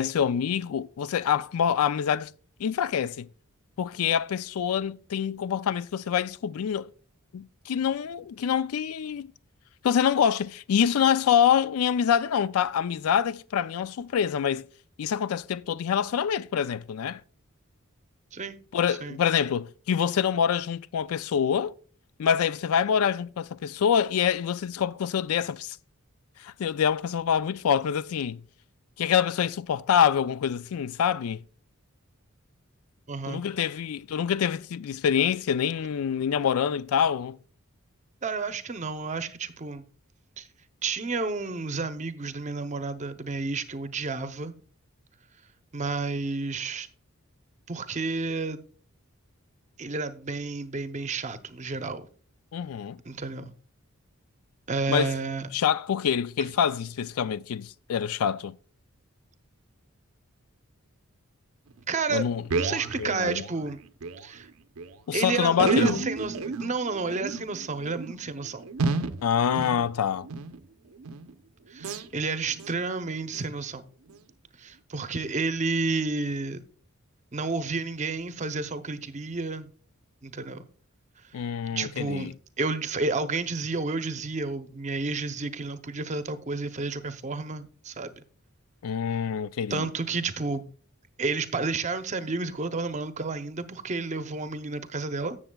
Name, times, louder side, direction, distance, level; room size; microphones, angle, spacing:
voice 1, 0.0-2.3 2.6-3.3 3.8-6.9 7.3-9.3 9.8-14.7 15.0-17.2 18.7-21.7 22.2-25.8 26.4-28.4 29.0-31.4 33.3-37.4 52.5-53.0 54.9-55.1 55.5-58.6 62.1-62.4 63.0-63.4 65.1-66.1 69.2-70.3 81.3-82.3 88.8-89.9, left 8 dB, 85° left, 0.4 m, -26 dB
voice 2, 33.1-33.4 38.2-39.8 40.4-40.5 40.8-44.5 45.7-46.9 47.7-48.6 49.8-52.1 53.0-53.5 54.7-55.5 61.9-62.2 62.6-63.8 64.2-64.5 65.1-68.7 71.7-73.8 74.6-76.6 77.3-79.7 80.2-80.7 81.7-82.3 82.6-88.2 89.7-90.6 91.2-95.4, right 3 dB, 35° right, 0.6 m, -31 dB
sound 1, 61.7-61.8 62.1-64.2 64.5-64.6 64.8-64.9 65.5-70.6 71.0-71.3 71.8-72.1 72.6-72.8 73.3-73.5 74.1-74.2, right 4 dB, 85° right, 0.7 m, -31 dB
15.0 x 6.9 x 2.3 m
head